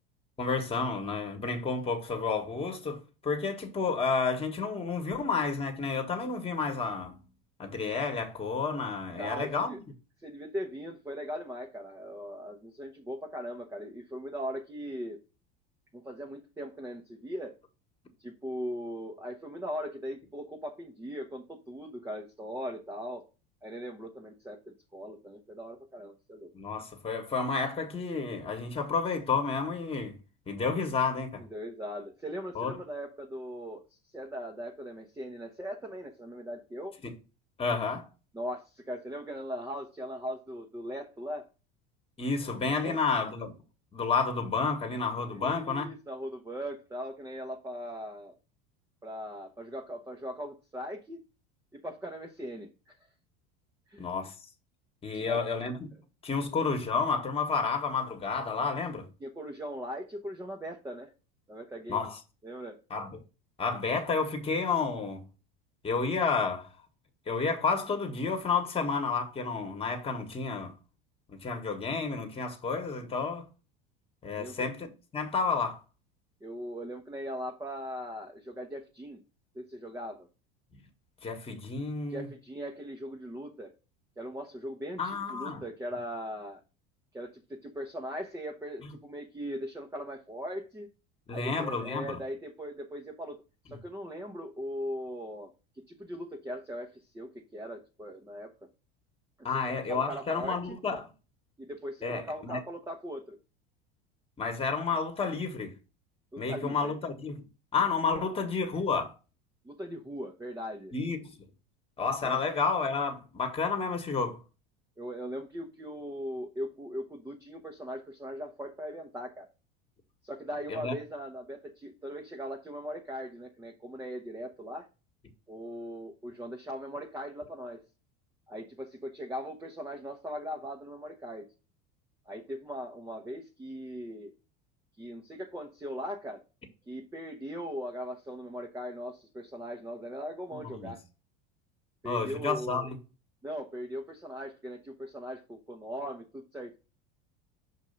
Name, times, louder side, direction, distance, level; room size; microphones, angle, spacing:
voice 1, 0.4-7.2 7.6-9.8 26.5-30.2 30.5-31.4 32.5-32.7 37.0-37.1 37.6-38.1 42.2-43.5 43.9-45.9 54.0-54.3 55.0-56.0 56.2-59.1 61.9-62.2 62.9-63.2 63.6-65.2 65.8-66.7 67.3-70.7 71.3-73.5 74.2-75.8 81.2-82.3 85.0-85.6 91.3-92.2 99.4-101.1 102.0-102.6 104.4-105.8 106.4-107.5 107.7-109.1 110.9-111.3 112.0-114.4 120.7-120.9 140.5-141.0 142.0-143.0, left 4 dB, 20° left, 1.4 m, -31 dB
voice 2, 9.2-9.8 10.2-15.2 15.9-17.6 18.2-23.3 23.6-26.5 31.4-33.8 34.1-37.0 38.3-41.5 42.8-43.0 45.3-48.4 49.0-51.2 51.7-52.7 53.9-54.1 55.1-55.4 56.4-56.5 59.2-61.1 61.5-62.1 62.4-62.8 74.3-74.7 76.4-79.2 79.5-80.3 82.1-83.7 84.2-86.6 87.1-90.9 91.3-93.4 93.7-95.5 95.9-98.5 99.4-99.5 99.9-100.8 101.6-103.4 106.3-107.0 108.2-108.3 109.6-110.9 112.2-112.4 115.0-119.5 120.2-124.9 125.5-127.8 128.5-131.5 132.3-134.3 135.0-136.4 136.9-141.0 142.0-142.9 143.4-146.7, equal, 10° right, 0.8 m, -39 dB
6.3 x 2.7 x 5.5 m
supercardioid pair, 115°, 29 cm